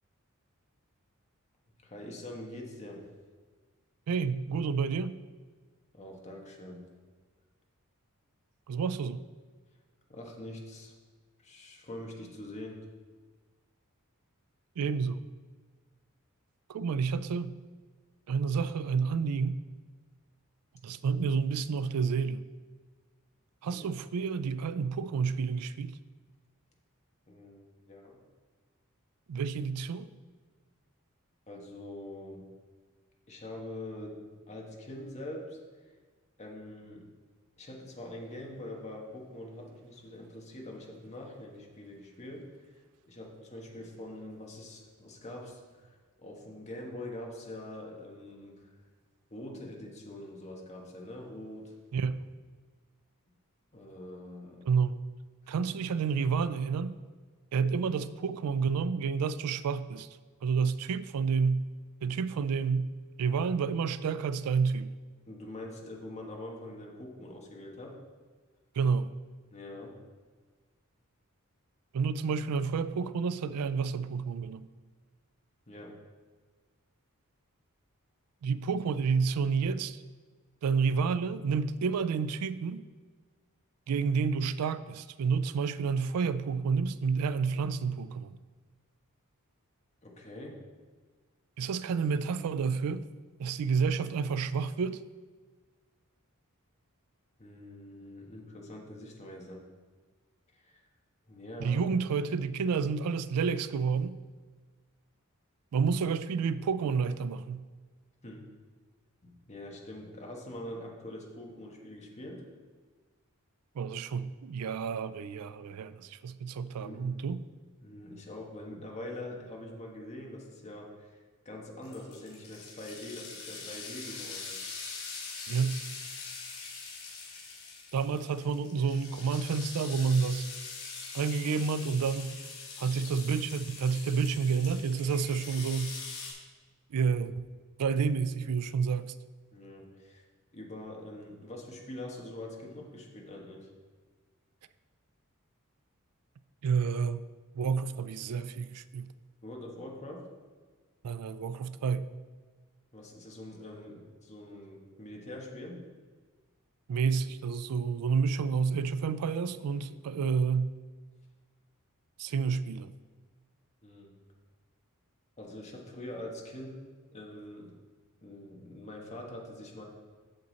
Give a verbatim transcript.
Hi Isam, wie geht's dir? Hey, gut und bei dir? Auch Dankeschön. Was machst du so? Ach, nichts. Ich freue mich, dich zu sehen. Ebenso. Guck mal, ich hatte eine Sache, ein Anliegen, das brennt mir so ein bisschen auf der Seele. Hast du früher die alten Pokémon-Spiele gespielt? Mm, ja. Welche Edition? Also, ich habe als Kind selbst, ähm, ich hatte zwar einen Gameboy, aber Pokémon hat mich nicht so sehr interessiert, aber ich habe im Nachhinein die Spiele gespielt. Ich habe zum Beispiel von, was ist, was gab's? Auf dem Gameboy gab es ja ähm, rote Editionen und sowas gab es ja, ne? Rot. Ja, Äh, genau. Kannst du dich an den Rivalen erinnern? Er hat immer das Pokémon genommen, gegen das du schwach bist. Also das Typ von dem, der Typ von dem Rivalen war immer stärker als dein Typ. du meinst, äh, wo man am Anfang der Pokémon ausgewählt hat? Genau. Ja. Wenn du zum Beispiel ein Feuer-Pokémon hast, hat er ein Wasser-Pokémon genommen. Ja. Die Pokémon-Edition jetzt, dein Rivale nimmt immer den Typen, gegen den du stark bist. Wenn du zum Beispiel ein Feuer-Pokémon nimmst, nimmt er ein Pflanzen-Pokémon. Okay. Ist das keine Metapher dafür, dass die Gesellschaft einfach schwach wird? Hm, interessante Sichtweise. Die Ja. Jugend heute, die Kinder sind alles Lelex geworden. Man muss sogar Spiele wie Pokémon leichter machen. Hm. Ja, stimmt. Hast du mal ein aktuelles Pokémon-Spiel gespielt? Aber das ist schon Jahre, Jahre her, dass ich was gezockt habe. Und Hm. du? Hm, ich auch, weil mittlerweile habe ich mal gesehen, das ist ja ganz anders. Das ist ja nicht mehr zwei D, das ist ja drei D geworden. Ja. Damals hatte man unten so ein Command-Fenster, wo man das eingegeben hat und dann hat sich das Bildschirm, hat sich der Bildschirm geändert. Jetzt ist das ja schon so äh, drei D-mäßig, wie du schon sagst. Ja. Über ähm, was für Spiele hast du so als Kind noch gespielt eigentlich? Äh, Warcraft habe ich sehr viel gespielt. World of Warcraft? Nein, nein, Warcraft drei. Was ist das, so ein, ähm, so ein Militärspiel? Mäßig. Das ist so, so eine Mischung aus Age of Empires und äh, Singlespiele. Hm. Also ich habe früher als Kind, ähm, mein Vater hatte sich mal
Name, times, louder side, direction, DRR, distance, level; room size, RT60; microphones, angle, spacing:
voice 1, 1.8-3.0 5.9-6.8 10.1-10.9 11.4-12.8 23.7-23.8 27.3-27.6 27.9-28.2 31.5-32.5 33.3-35.6 36.4-37.0 37.6-42.8 43.1-48.7 49.3-51.7 53.7-54.6 65.3-68.0 69.5-69.9 75.7-75.9 90.0-90.6 97.4-99.7 100.5-100.8 101.3-101.8 108.2-108.4 109.2-112.4 116.8-117.0 117.8-124.6 139.5-140.2 140.5-143.7 149.4-150.2 152.9-155.8 163.8-164.1 165.4-166.8 167.1-167.7 168.2-169.8, left 1 dB, 30° left, 0 dB, 1.4 m, -44 dB
voice 2, 4.1-5.2 8.7-9.2 14.8-15.2 16.7-17.6 18.3-19.6 20.8-22.4 23.6-26.0 29.3-30.1 51.9-52.2 54.7-55.0 55.5-57.0 57.5-60.1 60.4-61.7 62.0-62.9 63.2-64.9 68.8-69.1 71.9-74.7 78.4-80.0 80.6-82.9 83.9-88.4 91.6-93.1 93.4-95.0 101.6-104.2 105.7-107.6 113.7-117.4 125.5-125.8 127.9-130.5 131.1-132.4 132.8-136.0 136.9-137.5 137.8-139.1 146.6-147.2 147.5-149.1 151.0-152.1 156.9-160.8 162.2-162.9, right 5 dB, 90° right, 15 dB, 0.4 m, -30 dB
sound 1, 121.8-136.3, left 4 dB, 90° left, 2.8 m, -43 dB
7.8 x 6.9 x 4.0 m, 1.4 s
head